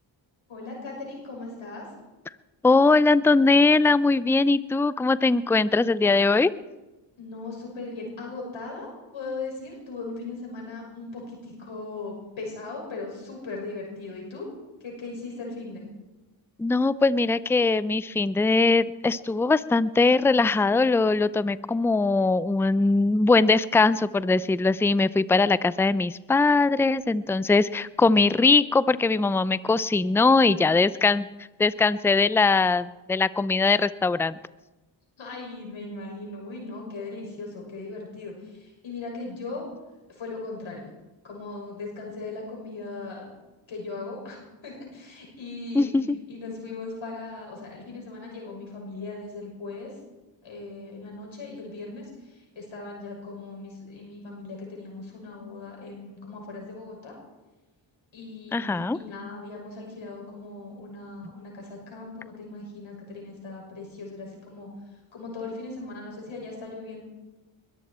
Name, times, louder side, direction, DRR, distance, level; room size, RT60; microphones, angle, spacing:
voice 1, 0.5-1.9 7.2-8.9 9.1-14.5 14.8-15.8 35.2-39.6 40.1-40.8 41.2-43.3 43.7-45.9 46.3-50.0 50.4-57.1 58.1-67.0, left 3 dB, 75° left, -1 dB, 6.3 m, -38 dB
voice 2, 2.6-6.5 16.6-31.3 31.6-34.4 45.7-46.0 58.5-59.0, left 3 dB, 5° left, 17 dB, 0.5 m, -21 dB
21.5 x 13.5 x 4.4 m, 1.1 s
cardioid pair, 50°, 47 cm